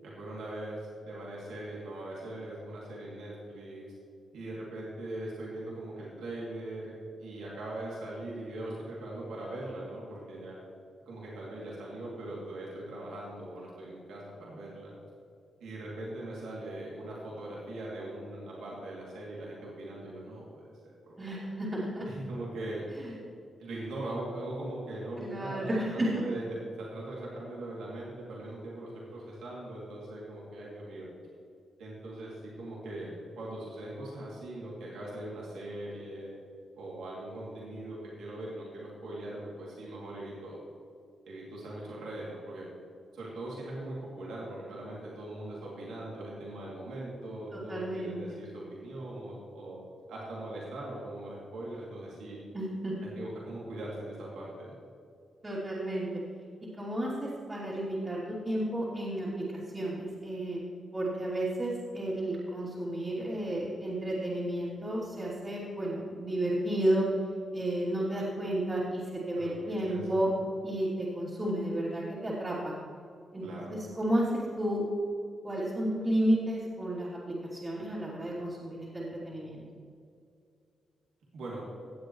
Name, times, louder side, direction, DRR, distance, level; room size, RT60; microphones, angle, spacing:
voice 1, 0.0-3.8 4.3-10.6 11.1-14.9 15.6-21.5 22.0-22.8 23.6-31.1 31.8-36.3 36.8-40.6 41.3-42.6 43.1-52.4 53.0-54.8 69.4-70.1 73.4-73.7 81.3-81.6, right 1 dB, 85° right, -6 dB, 2.7 m, -41 dB
voice 2, 21.2-22.1 23.0-23.1 25.2-26.2 47.5-48.4 52.5-53.1 55.4-56.2 56.8-60.6 60.9-67.1 67.5-70.3 70.6-72.7 73.3-73.4 73.7-74.8 75.4-79.6, right 1 dB, 30° right, -9 dB, 2.8 m, -32 dB
17.0 x 7.8 x 3.1 m, 2.4 s
supercardioid pair, 55°, 0 cm